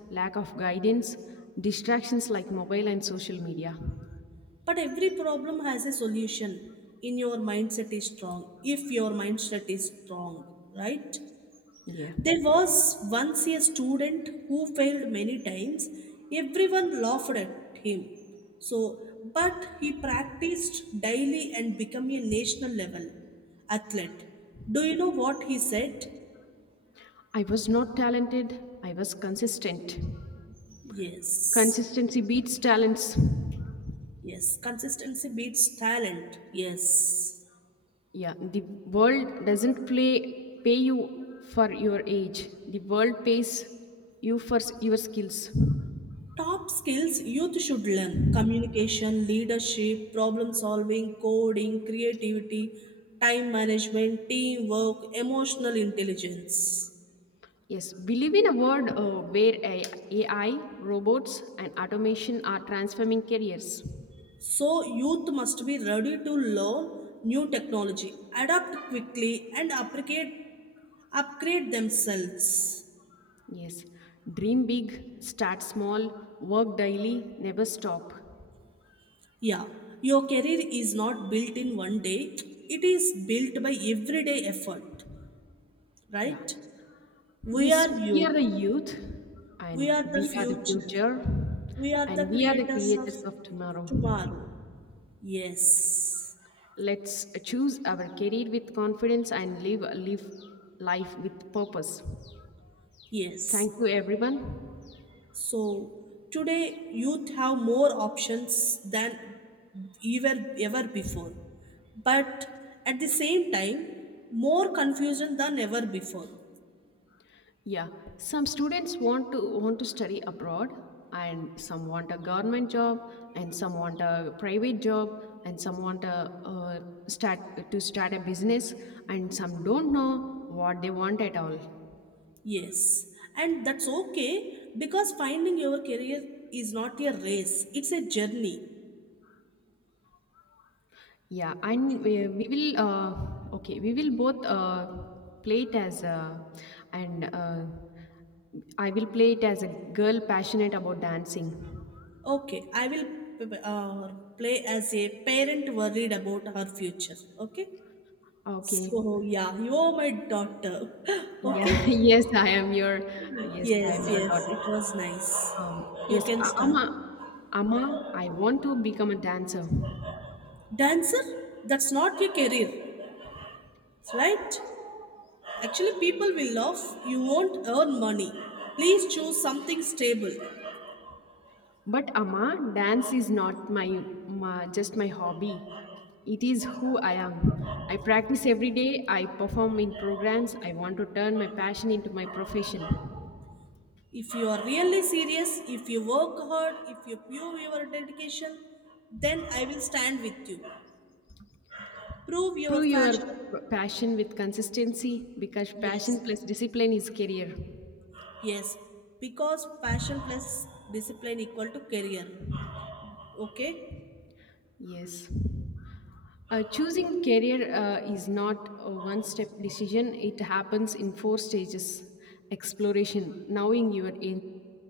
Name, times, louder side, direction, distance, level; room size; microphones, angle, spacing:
voice 1, 0.1-1.2 1.6-3.9 11.9-12.1 24.6-24.7 27.0-30.2 31.5-33.6 38.1-40.2 40.6-41.1 41.4-43.7 44.2-45.8 48.1-48.4 57.7-63.9 73.5-73.7 74.3-76.1 76.4-78.2 85.1-85.2 86.2-86.4 87.5-87.7 88.1-89.2 89.6-89.9 90.1-91.6 92.1-94.3 96.8-100.5 100.8-102.2 103.5-104.6 117.7-117.9 118.2-120.7 121.1-123.0 123.3-125.1 125.4-130.2 130.5-131.6 141.0-143.4 143.6-145.0 145.4-147.7 148.5-151.8 158.5-158.9 161.4-164.4 165.6-166.9 167.5-169.9 181.9-185.6 186.3-187.5 187.9-193.0 199.2-199.3 202.7-203.2 203.5-207.7 209.9-210.1 212.4-212.7 214.8-215.7 216.5-222.0 222.6-224.4, left 3 dB, 55° left, 1.2 m, -28 dB
voice 2, 4.7-6.6 7.0-10.5 10.7-11.0 11.9-15.9 16.3-17.6 17.8-18.1 18.6-23.1 23.7-24.1 24.7-26.1 30.8-31.6 34.2-36.3 36.5-37.3 46.4-52.8 53.2-56.9 64.4-70.4 71.1-72.8 79.4-79.7 80.0-82.4 82.7-84.8 86.1-86.6 87.4-88.3 89.7-90.9 91.8-93.1 93.9-94.4 95.2-96.1 103.1-103.6 105.4-105.9 106.3-109.4 109.7-111.3 112.1-112.5 112.8-113.9 114.3-116.3 132.4-138.7 141.7-141.8 152.2-157.7 158.7-162.1 163.1-166.8 167.2-167.3 167.7-168.8 169.8-173.6 174.1-181.2 182.8-183.1 185.2-186.1 186.6-187.1 187.6-188.1 189.9-190.5 191.4-191.5 192.2-193.0 194.1-198.6 199.1-200.8 201.7-203.2 205.8-206.0 208.1-208.9 209.2-213.9 216.5-216.8 219.0-219.4 219.7-219.8, right 2 dB, 25° right, 1.0 m, -29 dB
24.5 x 24.0 x 8.5 m
head